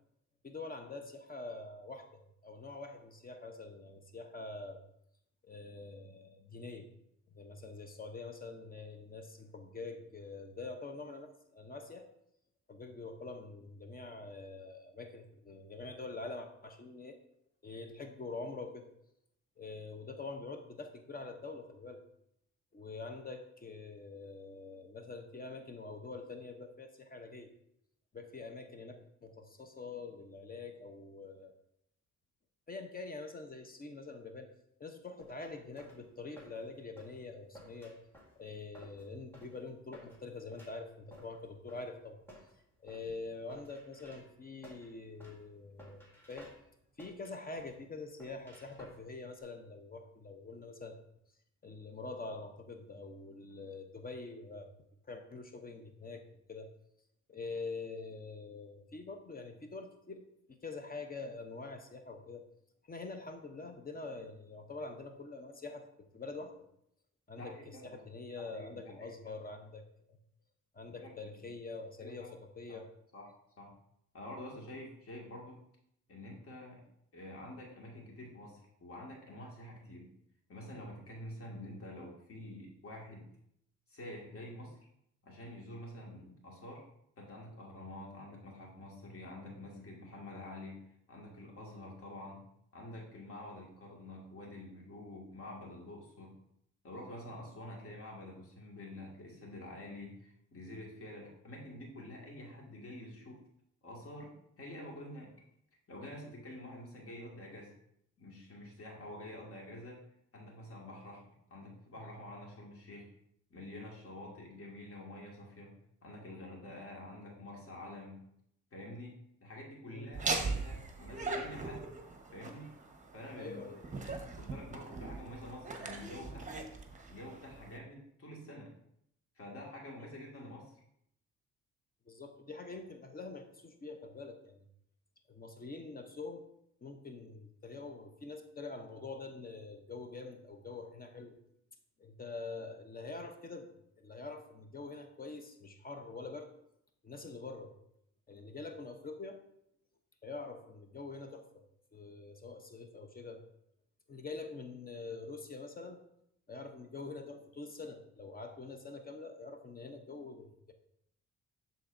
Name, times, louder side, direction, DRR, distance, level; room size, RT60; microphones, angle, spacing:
voice 1, 0.4-4.8 5.4-6.9 7.3-12.1 12.7-17.2 17.6-18.9 19.6-22.0 22.7-27.5 28.1-31.5 32.7-34.5 34.8-38.0 38.4-42.2 42.8-46.5 47.0-51.0 51.6-54.7 55.1-56.2 56.5-56.7 57.3-62.4 62.9-66.6 67.3-70.2 70.7-72.9 119.9-120.1 123.4-123.9 129.8-130.1 132.1-134.6 135.3-136.4 136.8-141.4 142.0-146.5 147.0-147.8 148.3-149.4 150.2-151.6 151.9-153.4 154.1-156.0 156.5-160.7, left 3 dB, 30° left, 5 dB, 0.8 m, -45 dB
sound 1, 35.2-49.4, equal, 10° left, 2.1 m, -58 dB
voice 2, 67.3-68.0 68.4-69.3 70.9-71.5 72.0-72.3 72.7-72.8 73.1-73.3 73.6-73.7 74.1-75.6 76.1-76.8 77.1-80.1 80.5-83.3 83.9-84.7 85.2-86.8 87.2-90.8 91.1-92.4 92.7-96.3 96.8-103.4 103.8-105.3 105.9-107.7 108.2-110.0 110.3-113.1 113.5-115.7 116.0-118.2 118.7-121.9 122.3-122.7 123.1-126.6 127.1-128.7 129.4-130.7, left 1 dB, 50° left, -2 dB, 2.1 m, -48 dB
Laughter, 120.1-127.8, right 3 dB, 25° right, 1.1 m, -40 dB
11.5 x 4.0 x 2.6 m, 0.75 s
cardioid pair, 90°, 30 cm